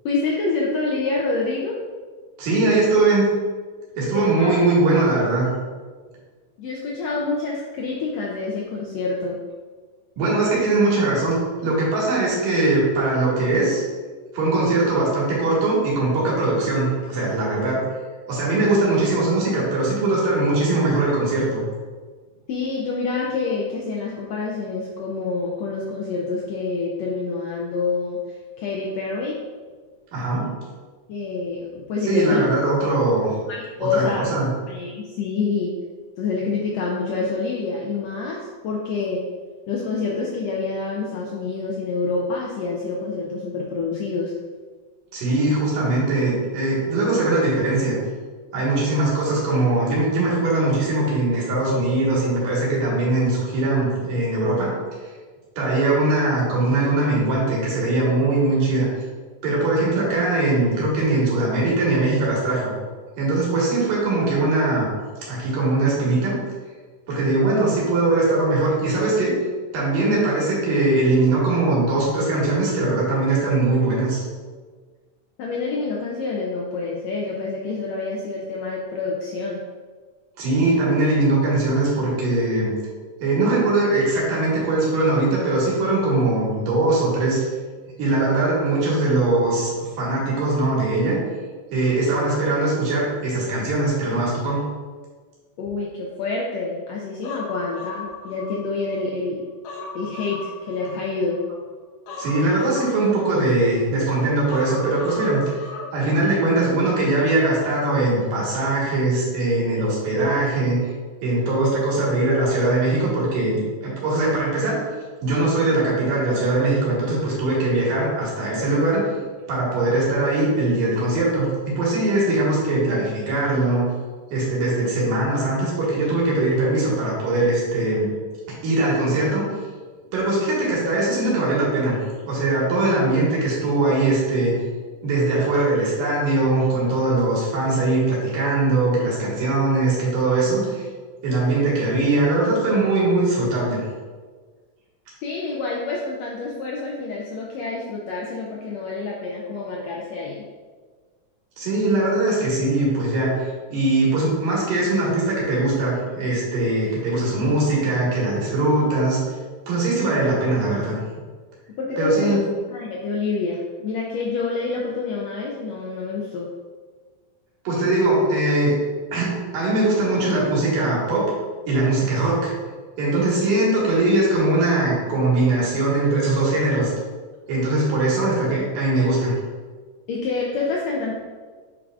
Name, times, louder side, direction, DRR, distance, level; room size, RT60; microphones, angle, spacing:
voice 1, 0.0-1.8 4.0-4.6 6.6-9.4 22.5-28.2 28.6-29.3 31.1-32.4 33.5-34.3 34.7-35.7 36.2-39.2 39.7-44.3 75.4-79.6 95.6-99.4 99.9-101.4 145.2-150.4 161.8-162.4 162.7-166.5 180.1-181.1, left 4 dB, 90° left, -3 dB, 1.5 m, -27 dB
voice 2, 2.4-3.2 4.0-5.5 10.2-13.8 14.3-17.8 18.3-21.6 30.1-30.5 32.0-33.3 33.8-34.5 45.1-48.0 48.5-54.7 55.6-58.9 59.4-62.7 63.2-64.9 65.3-66.4 67.1-69.3 69.7-74.2 80.4-82.7 83.2-87.4 88.0-91.2 91.7-94.6 102.2-105.6 105.9-110.8 111.2-114.8 115.2-119.0 119.5-123.8 124.3-128.1 128.6-129.5 130.1-132.0 132.3-134.5 135.0-140.8 141.2-143.8 151.6-159.2 159.7-161.0 162.0-162.4 167.6-168.7 169.1-171.3 171.7-172.5 173.0-176.9 177.5-179.3, right 2 dB, 90° right, -6 dB, 3.4 m, -21 dB
Human voice, 97.2-99.0 99.4-101.4 102.1-103.8 104.5-106.4 106.7-106.8, left 3 dB, 70° left, 1.9 m, -37 dB
8.4 x 4.8 x 2.4 m, 1.5 s
omnidirectional pair, 3.7 m